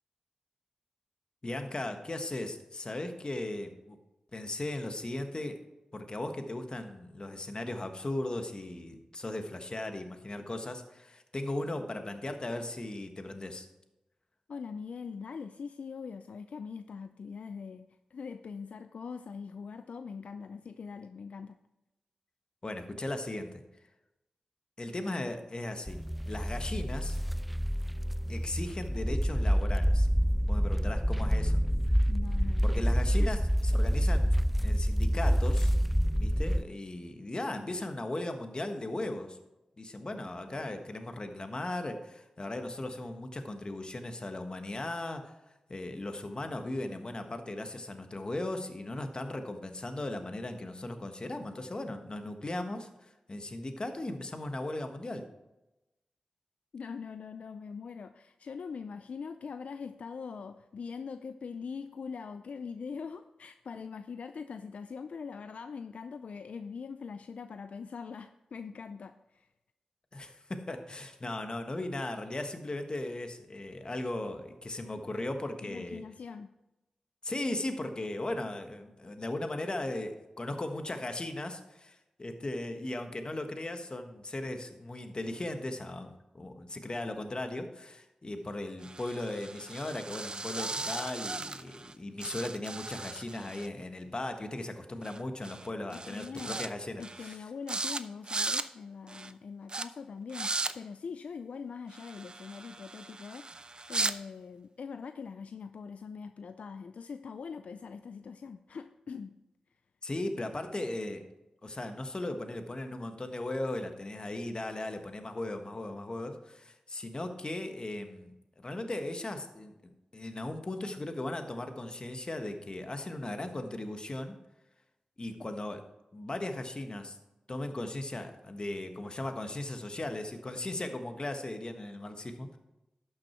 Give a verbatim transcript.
Bianca, ¿qué haces? Sabés que pensé en lo siguiente, porque a vos que te gustan los escenarios absurdos y sos de flashear e imaginar cosas, tengo uno para plantearte a ver si te prendés. Hola Miguel, dale, sí, sí, obvio, sabes que a mí estas actividades de, de pensar cosas y jugar todo me encantan, así que dale, me encantan. Bueno, escuchá la siguiente. El tema es así. Las gallinas exigen derechos laborales. Vos me preguntarás cómo es eso. No, no, no. Porque las gallinas se organizan en sindicatos, ¿viste? Y ya empiezan una huelga mundial de huevos. Dicen, bueno, acá queremos reclamar, la verdad que nosotros hacemos muchas contribuciones a la humanidad, eh, los humanos viven en buena parte gracias a nuestros huevos y no nos están recompensando de la manera en que nosotros consideramos. Entonces, bueno, nos nucleamos en sindicatos y empezamos una huelga mundial. No, no, no, no, me muero. Yo no me imagino que habrás estado viendo qué película o qué video para imaginarte esta situación, pero la verdad me encanta porque es bien flashera para pensarla, me encanta. No, no, no vi nada. En realidad simplemente es eh, algo que se me ocurrió porque... Imaginación. Sí, sí, porque, bueno, eh, de alguna manera eh, conozco muchas gallinas, este, y aunque no lo creas, son seres muy inteligentes, a- o se crea lo contrario, y por el pueblo de mi señora, que bueno, es un pueblo rural, y, y mi suegra tenía muchas gallinas ahí en, en el patio, viste que se acostumbra mucho en los pueblos a tener tus propias Genial. gallinas. Es que mi abuela tiene, vos sabés, en la, en la casa también. Pero sí, yo igual más allá del escenario hipotético, eh, es verdad que las gallinas pobres son medio explotadas, entonces está bueno pensar esta situación. Sí, pero aparte, eh, o sea, no solo que le ponen un montón de huevos y la tenés ahí, dale, dale, poné más huevos, más huevos, más huevos, sino que eh, realmente ellas eh, en algún punto yo creo que van a tomar conciencia de que hacen una gran contribución y cuando varias gallinas tomen conciencia de, como se llama, conciencia social, es decir, conciencia como clase, dirían en el marxismo,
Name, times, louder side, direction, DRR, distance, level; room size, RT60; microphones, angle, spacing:
voice 1, 1.4-4.0 4.3-5.6 5.9-13.7 22.6-23.6 24.8-27.2 28.3-30.1 30.4-31.6 32.0-32.1 32.6-34.3 34.6-35.7 36.2-39.4 39.8-45.3 45.7-55.2 70.1-76.0 77.2-97.4 110.0-111.2 111.6-124.4 125.2-125.8 126.1-127.2 127.5-132.6, left 2 dB, 40° left, 6 dB, 1.4 m, -37 dB
voice 2, 14.5-21.6 32.1-33.4 56.7-69.5 75.6-76.5 95.9-96.6 97.0-103.5 103.9-109.4, left 5 dB, 75° left, 10 dB, 0.4 m, -42 dB
sound 1, 25.9-36.6, equal, ahead, 0.3 m, -27 dB
sound 2, 88.8-91.9 92.2-93.7 95.0-95.2 95.4-95.7 95.9-96.7 97.0-97.4 97.7-98.0 98.3-98.7 99.1-99.3 99.7-99.9 100.3-100.7 101.9-104.2, right 3 dB, 40° right, 0.6 m, -37 dB
12.0 x 6.4 x 4.5 m, 0.97 s
cardioid pair, 45°, 2 cm